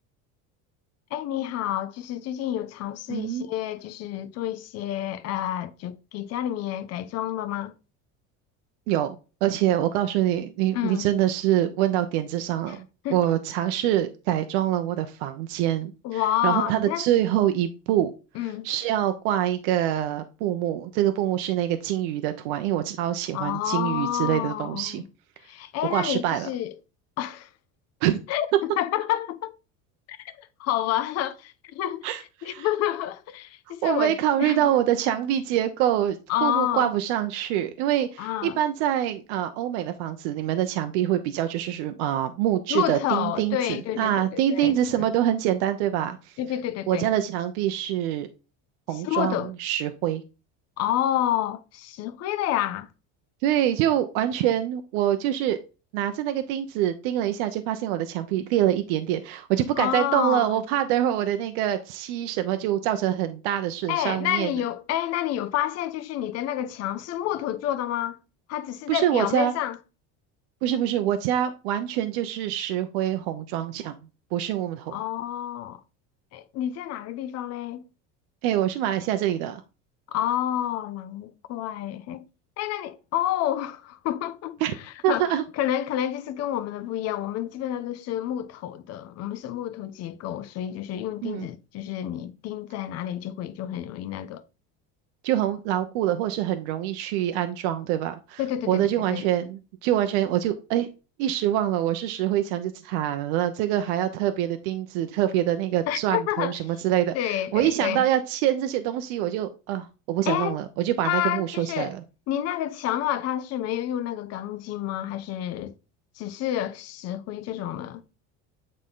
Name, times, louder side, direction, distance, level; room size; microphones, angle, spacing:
voice 1, 1.1-7.7 10.7-11.1 12.7-12.8 13.0-13.2 16.0-17.1 18.3-18.7 23.3-25.1 25.4-26.7 27.2-27.5 28.3-29.5 30.1-32.1 32.4-34.1 34.4-34.7 36.3-36.9 38.2-38.6 42.7-45.1 46.4-47.1 49.0-49.5 50.8-52.9 59.8-60.6 63.9-68.2 68.5-69.8 74.9-75.8 76.3-77.8 80.1-82.2 82.6-84.6 85.1-94.4 98.4-98.8 99.1-99.2 105.9-106.5 107.1-108.0 110.3-110.6 111.0-111.9 112.3-115.7 116.2-118.0, left 12 dB, 50° left, 0.9 m, -29 dB
voice 2, 3.1-3.5 8.9-12.8 13.1-18.1 18.6-25.0 25.9-26.5 28.0-28.2 32.0-32.7 33.8-46.4 46.9-48.3 48.9-50.2 53.4-55.6 55.9-64.5 68.9-69.5 70.6-74.0 74.3-75.0 78.4-79.6 84.6-84.7 85.0-85.4 91.2-91.5 95.2-98.4 98.7-100.9 101.2-112.0, right 12 dB, 85° right, 0.9 m, -25 dB
8.6 x 3.9 x 3.8 m
cardioid pair, 145°, 33 cm